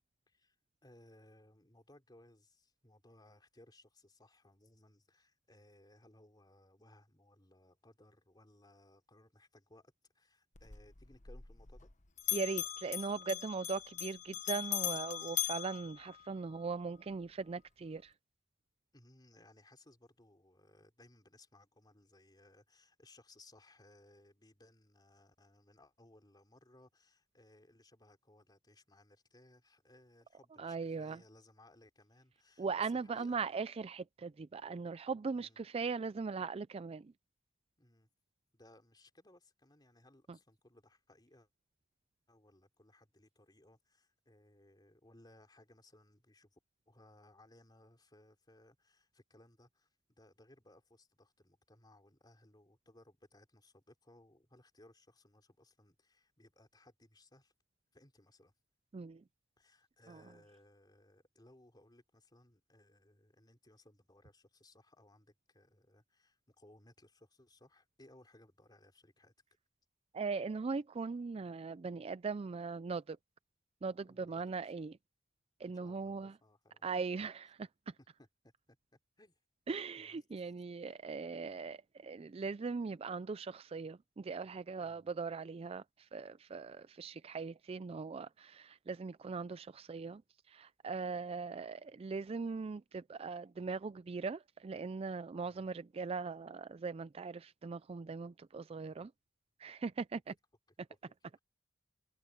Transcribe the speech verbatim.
آه، موضوع الجواز، موضوع اختيار الشخص الصح عموما. آه، هل هو وهم ولا قدر ولا قرار محتاج وقت؟ آه، تيجي نتكلم في الموضوع ده. يا ريت، لان هو بجد موضوع كبير جدا و... وفعلا حاسه ان هو ممكن يفيدنا كتير. مهم، يعني حاسس برضو آه، دايما بنسمع جمل زي آه، الشخص الصح آه، بيبان آه، من أول مرة. آه، اللي شبهك هو اللي هتعيش معاه مرتاح. آه، الحب مش ايوه، كفاية، لازم عقل كمان. بس وانا بقى الحقيقة. مع اخر حته دي بقى، انه الحب مش مم، كفايه، لازم العقل كمان. مم، ده مش كده بس كمان، يعني هل أصلا كل ده حقيقة ولا كل حد ليه طريقة؟ آه، ولا حاجة مثلا بيشوفوها علامة في في في الكلام ده. ده ده غير بقى في وسط ضغط المجتمع والأهل والتجارب بتاعتنا السابقة، وهل اختيار الشخص المناسب أصلا بيبقى تحدي مش سهل؟ فأنت مثلا، مم. اه. آه لو هقولك مثلا آه إن أنت مثلا بتدوري على الشخص الصح، أو عندك آه مقومات للشخص الصح، إيه أول حاجة بتدوري عليها في شريك حياتك؟ آه، ان هو يكون آه، بني ادم آه، ناضج. ناضج بمعنى ناضج. ايه؟ ان صعب هو نعرفها حوالينا. ايوه. مم. يعني آه، لازم يبقى عنده شخصية، دي أول حاجة مم. بدور عليها في في في شريك حياتي، إن هو لازم يكون عنده شخصية. آه لازم تبقى دماغه كبيرة، لأن معظم مم. الرجالة زي ما أنت عارف دماغهم دايما بتبقى صغيرة. فكك فكك فكك.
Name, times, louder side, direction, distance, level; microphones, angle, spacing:
voice 1, 0.8-11.9 18.9-33.5 35.3-35.6 37.8-38.1 38.5-41.5 42.3-46.6 46.9-57.5 57.9-58.5 59.6-69.3 74.1-74.6 75.7-76.9 78.2-79.4 80.0-80.2 84.8-85.1 95.4-95.6 100.9-101.1, left 1 dB, 20° left, 3.6 m, -63 dB
Bell, 10.5-11.9 12.2-16.7, left 12 dB, 40° left, 1.2 m, -40 dB
voice 2, 12.3-18.1 30.6-31.2 32.6-37.1 40.3-40.4 58.9-59.2 60.1-60.2 70.1-73.2 73.8-75.0 75.6-76.3 76.8-77.9 79.7-90.2 90.5-99.1 99.6-100.2, right 4 dB, 30° right, 0.4 m, -40 dB
head